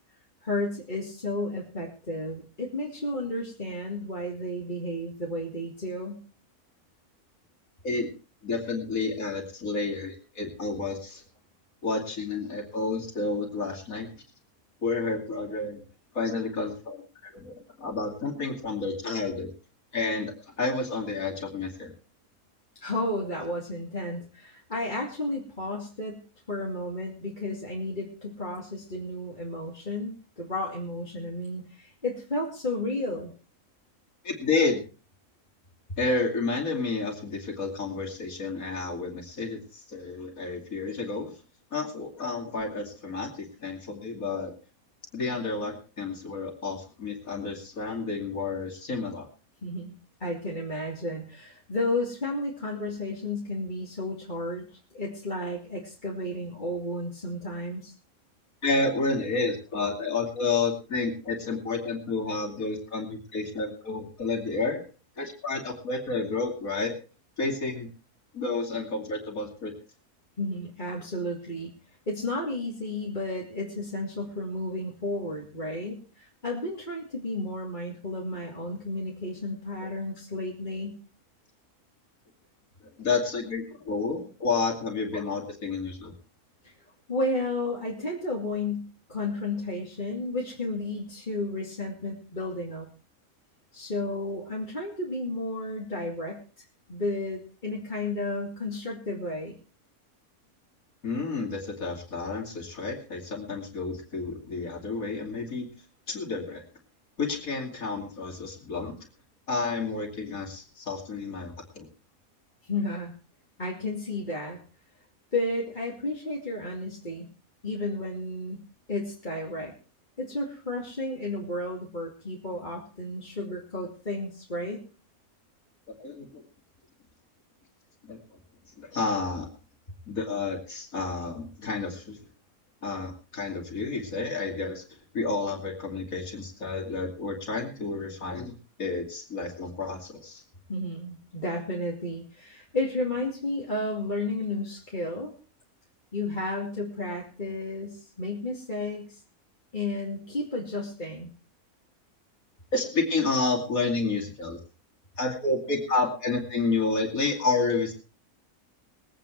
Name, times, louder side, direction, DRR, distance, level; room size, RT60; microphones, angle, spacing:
voice 1, 0.4-6.2 22.7-33.3 49.6-49.9 50.2-54.6 54.9-57.9 70.4-71.7 72.1-81.0 86.6-86.7 87.1-92.9 93.7-99.6 112.6-113.1 113.6-114.6 115.3-117.3 117.6-118.6 118.9-119.7 120.2-124.8 140.7-145.3 146.1-149.2 149.7-151.3, left 2 dB, 35° left, -2 dB, 2.7 m, -32 dB
voice 2, 8.4-11.2 11.8-14.2 14.8-15.8 16.1-19.5 19.9-20.3 20.6-21.9 34.2-34.8 36.0-41.3 41.7-44.5 45.1-49.3 58.6-64.8 65.2-66.9 67.4-67.9 68.3-69.7 83.0-86.1 101.0-105.7 106.1-106.6 107.2-108.9 109.5-111.9 126.0-126.4 128.0-128.2 128.8-129.5 130.1-132.2 132.8-134.8 135.1-140.4 152.7-154.6 155.2-157.9, left 3 dB, 75° left, 0 dB, 3.1 m, -30 dB
21.5 x 9.0 x 4.6 m, 0.37 s
omnidirectional pair, 1.5 m